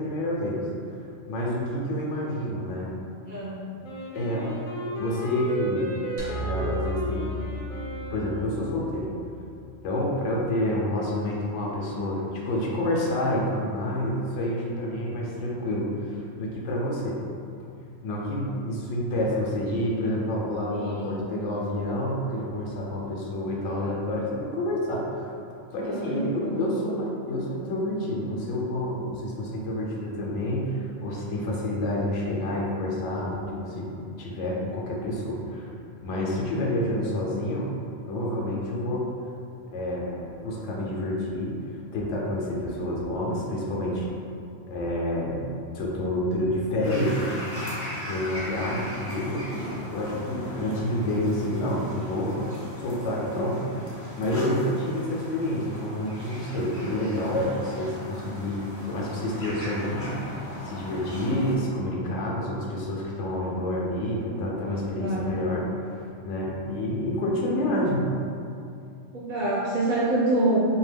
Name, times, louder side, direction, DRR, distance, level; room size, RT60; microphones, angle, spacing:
voice 1, 0.0-2.9 4.1-4.5 5.0-6.0 6.4-7.3 8.1-9.1 9.8-17.2 18.0-25.3 25.7-35.7 36.0-37.7 38.1-39.1 39.7-44.1 44.7-45.4 45.7-47.6 48.1-49.5 49.9-60.1 60.6-68.1, left 1 dB, 75° left, -3 dB, 0.9 m, -28 dB
voice 2, 3.3-3.6 20.7-21.2 25.8-26.6 64.6-65.3 69.1-70.7, right 2 dB, 55° right, -9 dB, 0.6 m, -27 dB
Wind instrument woodwind instrument, 3.8-8.9, equal, 55° left, 0.6 m, -35 dB
sound 1, 6.2-10.6, equal, 80° right, 1.1 m, -36 dB
sound 2, 46.8-61.6, left 1 dB, 15° left, 0.5 m, -38 dB
2.7 x 2.2 x 3.3 m, 2.5 s
omnidirectional pair, 1.2 m